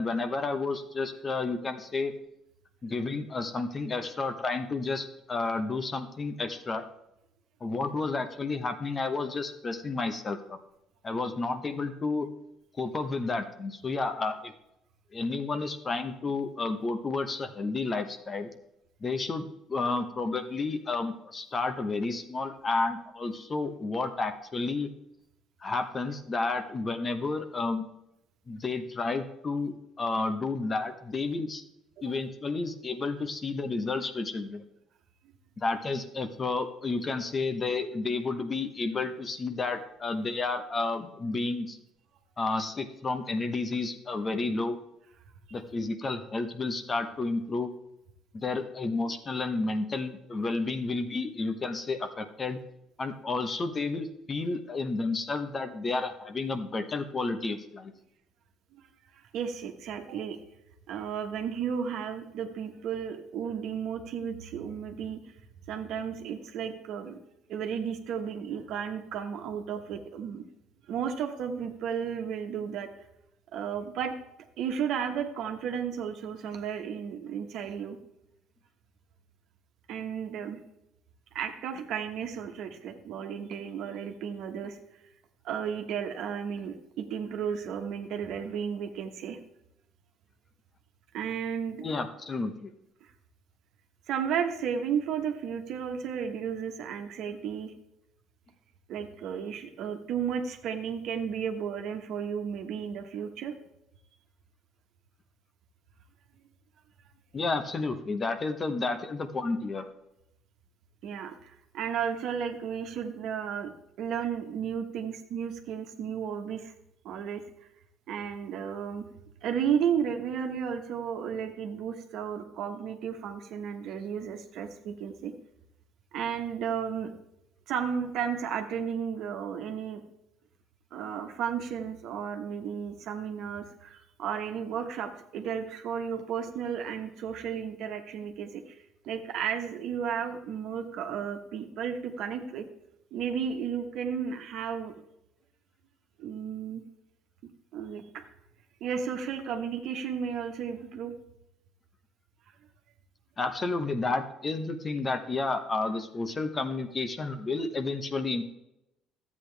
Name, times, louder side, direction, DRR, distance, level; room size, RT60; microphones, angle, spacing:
voice 1, 0.0-2.1 2.8-6.8 7.6-10.6 11.0-12.3 12.8-14.5 15.1-18.5 19.0-24.9 25.6-27.9 28.5-31.6 32.0-34.6 35.6-41.8 42.4-44.8 45.5-47.7 48.3-52.6 53.0-57.9 91.8-92.7 107.3-109.9 153.4-158.4, left 3 dB, 30° left, 8 dB, 1.0 m, -31 dB
voice 2, 59.1-60.4 60.9-65.2 65.7-67.2 67.5-70.4 70.9-72.9 73.5-74.1 74.6-78.0 79.9-80.6 81.3-84.8 85.4-89.4 91.1-91.9 93.0-93.1 94.1-97.7 98.9-103.5 111.0-113.7 114.0-116.7 117.0-117.4 118.1-119.1 119.4-125.3 126.1-127.1 127.7-130.0 130.9-142.7 143.1-144.9 146.2-146.8 147.7-148.2 148.8-151.1, right 7 dB, 65° right, 4 dB, 1.3 m, -33 dB
12.5 x 8.5 x 3.4 m, 0.85 s
cardioid pair, 105°, 0 cm